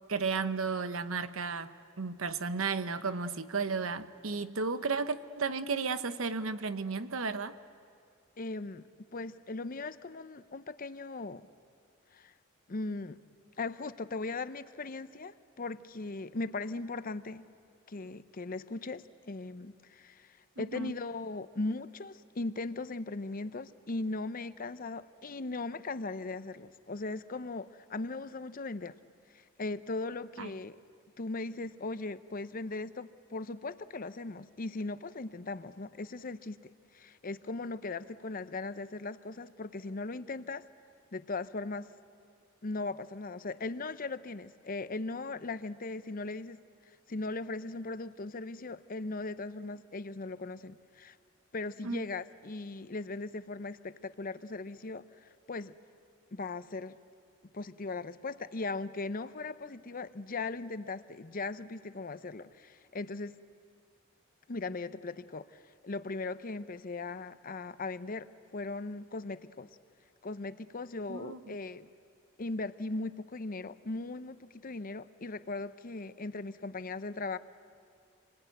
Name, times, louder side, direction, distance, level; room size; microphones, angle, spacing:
voice 1, 0.1-7.6 20.6-20.9 30.4-30.5 51.8-52.0 71.1-71.5, right 4 dB, 75° right, 1.0 m, -34 dB
voice 2, 8.4-8.8 9.1-11.5 12.1-12.3 12.7-13.2 13.6-17.5 17.9-29.0 29.3-30.8 31.2-40.7 41.1-41.9 42.6-46.6 47.1-51.2 51.5-55.7 56.3-57.0 57.5-63.4 64.5-69.7 70.2-71.9 72.4-77.4, left 3 dB, 40° left, 0.7 m, -38 dB
27.5 x 20.5 x 9.2 m
head